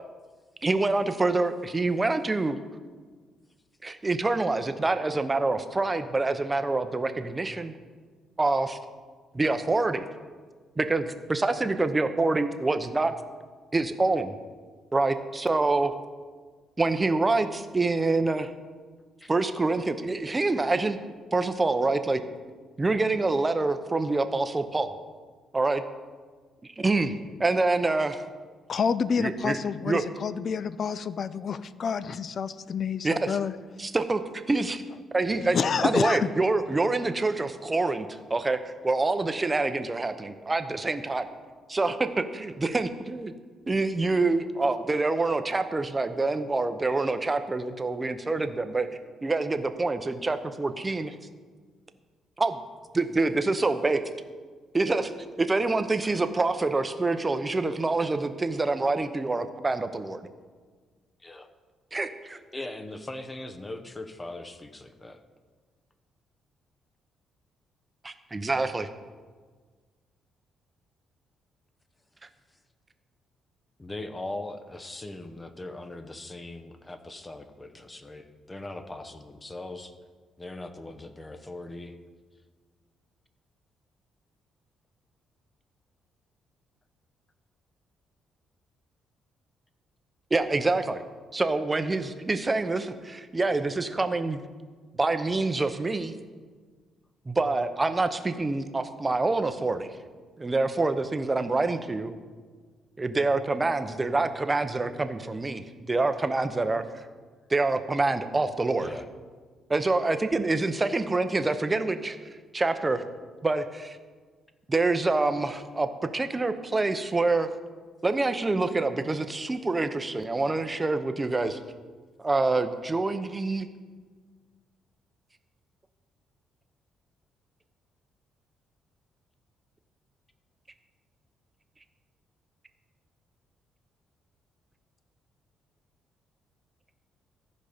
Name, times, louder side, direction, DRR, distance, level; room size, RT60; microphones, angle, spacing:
voice 1, 0.6-2.6 3.8-7.7 8.4-8.8 9.3-10.0 10.8-13.1 13.7-14.3 14.9-16.0 16.8-18.5 19.3-21.0 21.3-22.2 22.8-25.0 25.5-25.8 26.8-27.1 27.4-28.2 29.2-29.6 29.9-30.0 33.0-33.4 33.8-34.8 35.1-41.3 41.7-43.3 43.7-48.9 49.2-51.1 52.4-52.6 52.9-54.0 54.7-55.1 55.4-60.2 61.9-62.4 68.0-68.9 90.3-91.0 91.3-94.4 94.9-96.1 97.3-99.9 100.4-102.1 103.0-107.0 107.5-108.9 109.7-112.2 112.5-113.0 113.4-114.0 114.7-117.5 118.0-121.6 122.2-123.7, right 3 dB, 20° right, 9 dB, 0.7 m, -26 dB
voice 2, 28.7-33.6 35.4-36.3, left 6 dB, 50° left, 15 dB, 0.4 m, -28 dB
voice 3, 62.5-65.2 73.8-79.9 80.4-82.0 108.8-109.1, left 2 dB, 20° left, 8 dB, 0.9 m, -40 dB
14.0 x 5.3 x 5.1 m, 1.5 s
cardioid pair, 90°, 0 cm